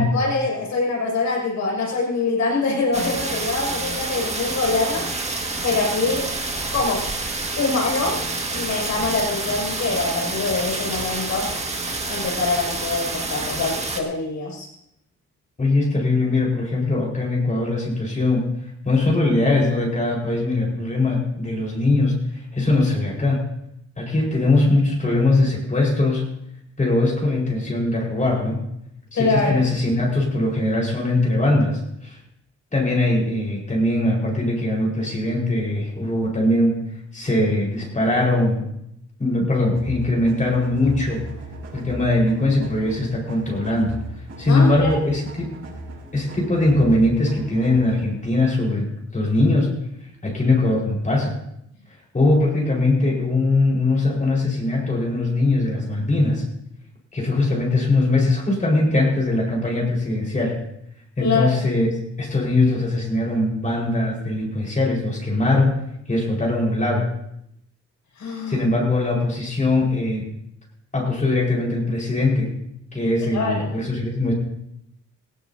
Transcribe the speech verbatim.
cuales soy una persona tipo, no soy militante de los asegurados, no tengo ningún problema, pero a mí, como humano, me llama la atención que a partir de ese momento empezaron a poder ser niños. Oye, es terrible. Mira, por ejemplo, acá en Ecuador la situación, bueno, son realidades de cada país. Mira, el problema de los niños, eso no se ve acá. Aquí tenemos muchos problemas de secuestros, pero es con la intención de robar, ¿no? Si claro. Existen asesinatos, por lo general son entre bandas. También hay, eh, también a partir de que ganó el presidente, hubo también, se dispararon, perdón, incrementaron mucho el tema de delincuencia, pero ya se está controlando. Sin ah, embargo, claro. ese, tipo, ese tipo de inconvenientes que tienen en Argentina sobre los niños, aquí en Ecuador no pasa. Hubo prácticamente un, un, un asesinato de unos niños de las Malvinas, que fue justamente hace unos meses, justamente antes de la campaña presidencial. Entonces, claro. estos niños los asesinaron bandas delincuenciales, los quemaron y explotaron un lago. Sin embargo, la oposición eh, acusó directamente al presidente, que es el, el socialismo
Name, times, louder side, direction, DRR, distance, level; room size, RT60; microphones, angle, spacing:
voice 1, 0.0-5.1 5.6-6.3 6.7-7.0 7.6-8.2 8.5-11.5 12.1-14.7 29.1-29.6 44.4-44.9 61.2-61.6 68.2-68.6 73.3-73.7, left 3 dB, 65° left, -1 dB, 6.5 m, -24 dB
sound 1, 2.9-14.0, right 3 dB, 20° right, 1.8 m, -28 dB
voice 2, 15.6-18.5 18.8-23.4 24.0-26.3 26.8-28.6 29.1-32.2 32.7-36.8 37.1-38.7 39.2-41.2 41.7-44.0 44.4-45.5 46.1-49.7 50.2-51.4 52.1-56.4 57.1-60.6 61.2-61.9 62.2-65.8 66.1-67.1 68.5-70.3 70.9-72.5 72.9-74.3, left 2 dB, 25° left, -2 dB, 4.7 m, -21 dB
sound 2, 39.7-48.2, right 1 dB, 55° right, 6.5 m, -37 dB
18.5 x 16.5 x 2.8 m, 0.78 s
cardioid pair, 90°, 30 cm